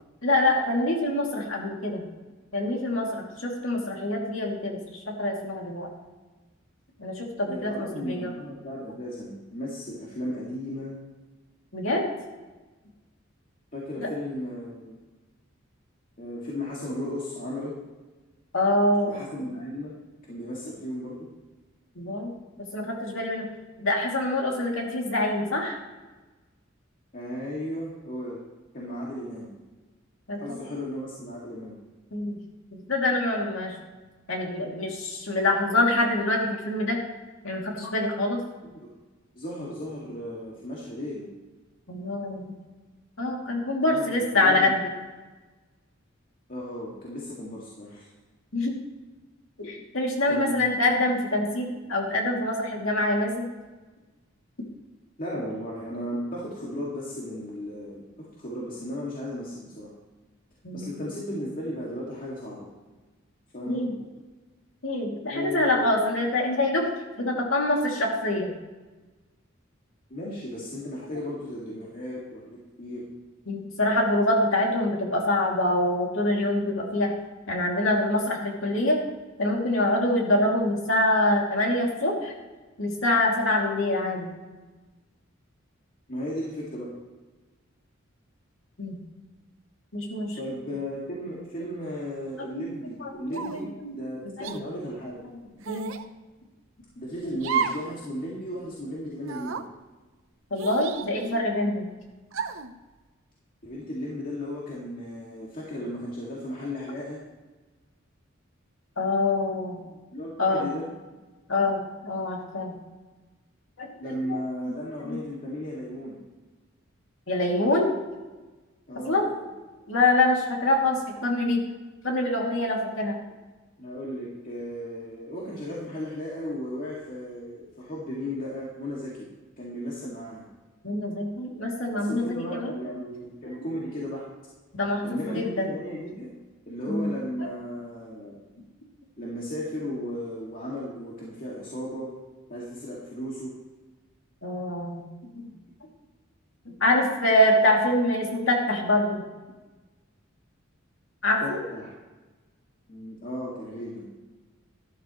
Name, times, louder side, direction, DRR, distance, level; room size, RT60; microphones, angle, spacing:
voice 1, 0.2-2.0 2.5-5.9 7.0-8.3 11.7-12.0 14.0-14.1 18.5-19.2 22.0-23.5 23.8-25.8 30.3-30.6 32.1-32.4 32.7-33.8 34.3-37.0 37.4-38.4 41.9-42.6 43.2-44.9 48.5-48.8 49.6-53.5 60.6-61.0 63.7-63.9 64.8-66.9 67.2-68.5 71.1-71.2 73.5-77.1 77.5-79.0 79.4-82.3 82.8-84.3 88.8-89.0 89.9-90.4 92.4-92.7 93.0-93.5 93.8-94.0 94.4-94.5 95.7-95.9 97.2-97.4 100.5-101.9 109.0-109.8 110.4-110.7 111.5-112.8 113.8-114.4 115.0-115.2 117.3-117.9 119.1-119.3 119.9-121.6 122.0-123.2 130.8-132.7 133.6-133.7 134.7-135.7 136.9-137.1 144.4-145.0 146.8-149.2 151.2-151.6, left 1 dB, 70° left, 0 dB, 2.6 m, -25 dB
voice 2, 7.5-11.1 13.7-15.0 16.2-17.7 19.0-19.9 20.3-21.3 27.1-28.4 28.7-29.5 30.4-31.8 38.6-38.9 39.4-41.3 43.8-44.7 46.5-48.1 50.3-50.6 55.2-59.9 60.7-62.7 63.5-63.8 65.3-65.9 70.1-73.0 86.1-86.9 90.4-95.2 97.0-99.6 103.6-107.2 110.1-110.9 114.0-116.2 118.9-119.2 123.8-129.3 129.6-130.5 132.0-134.2 135.0-136.3 136.7-138.4 139.2-142.1 142.5-143.5 151.4-151.9 152.9-154.1, equal, 45° left, -5 dB, 2.2 m, -35 dB
sound 1, 93.3-93.7 94.4-94.6 95.6-96.1 97.4-97.9 98.3-98.4 99.2-99.7 100.6-101.5 102.3-102.7, right 6 dB, 75° right, 0.8 m, -32 dB
12.5 x 12.0 x 3.1 m, 1.2 s
head